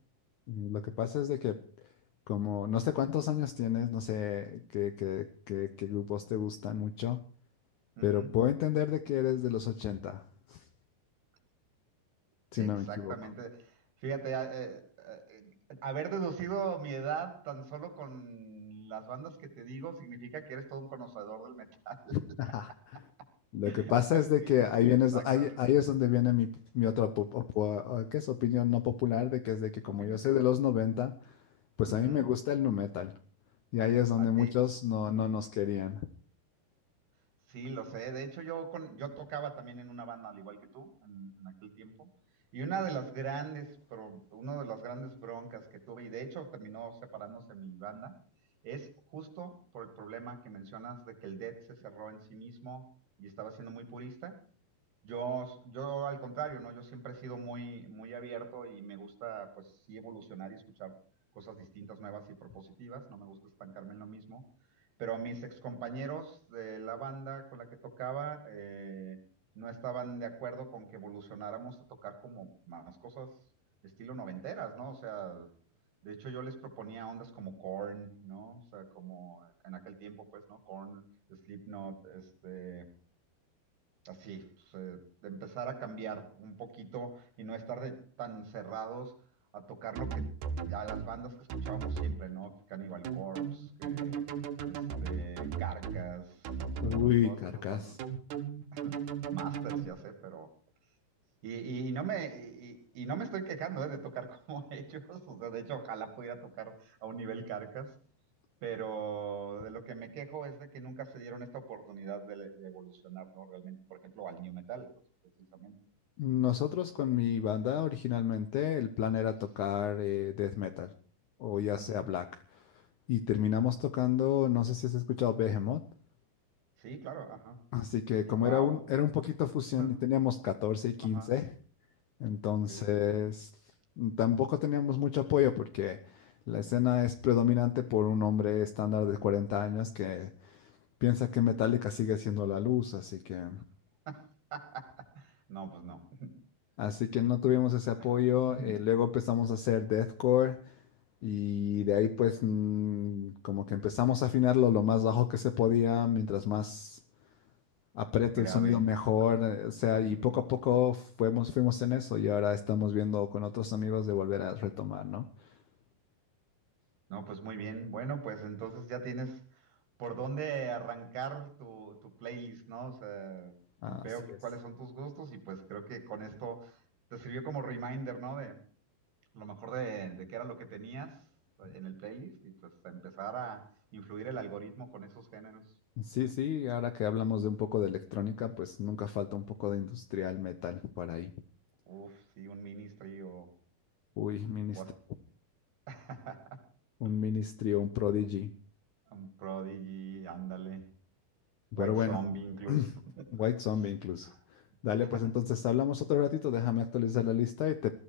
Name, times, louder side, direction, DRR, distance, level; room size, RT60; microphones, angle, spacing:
voice 1, 0.5-1.6 2.3-7.2 8.0-10.2 10.5-10.6 12.5-13.1 22.4-23.0 23.5-31.3 31.8-33.1 33.7-36.1 96.8-98.0 116.2-120.9 121.4-122.3 123.1-125.8 127.7-131.5 132.2-133.5 134.0-140.7 141.0-143.6 146.8-150.6 151.2-157.0 157.9-165.5 173.8-174.1 186.0-191.3 194.2-194.8 197.0-198.5 201.7-202.2 202.7-202.9 203.3-204.3 204.8-207.9, left 11 dB, 75° left, 10 dB, 1.8 m, -30 dB
voice 2, 8.0-8.3 12.6-22.1 23.7-25.6 30.0-30.2 31.8-32.3 34.2-34.5 35.1-35.3 37.5-42.1 42.5-48.1 48.6-52.8 53.2-54.4 55.0-60.9 61.4-64.4 65.0-69.2 69.6-73.4 74.0-75.5 76.0-81.0 81.5-82.9 84.1-89.2 89.5-90.3 90.7-94.3 94.7-96.5 96.8-98.0 98.7-98.9 99.3-100.5 101.4-107.9 108.6-114.9 115.5-115.8 121.8-122.1 126.8-127.6 128.3-128.8 129.8-129.9 131.0-131.3 132.7-133.2 144.1-144.2 144.5-146.3 148.0-148.1 148.6-148.7 158.3-158.9 160.0-160.3 167.1-169.7 170.0-173.5 173.9-176.8 177.1-178.6 179.3-181.2 181.6-185.6 191.9-193.5 194.7-194.9 195.9-196.6 199.1-200.9 201.7-202.8 203.2-203.3 205.0-205.2, right 6 dB, 85° right, 8 dB, 4.6 m, -41 dB
sound 1, 90.0-91.1 91.5-92.2 93.0-96.0 96.4-97.1 98.0-99.8, right 7 dB, 60° right, 2.6 m, -36 dB
20.5 x 13.5 x 4.7 m, 0.41 s
omnidirectional pair, 4.5 m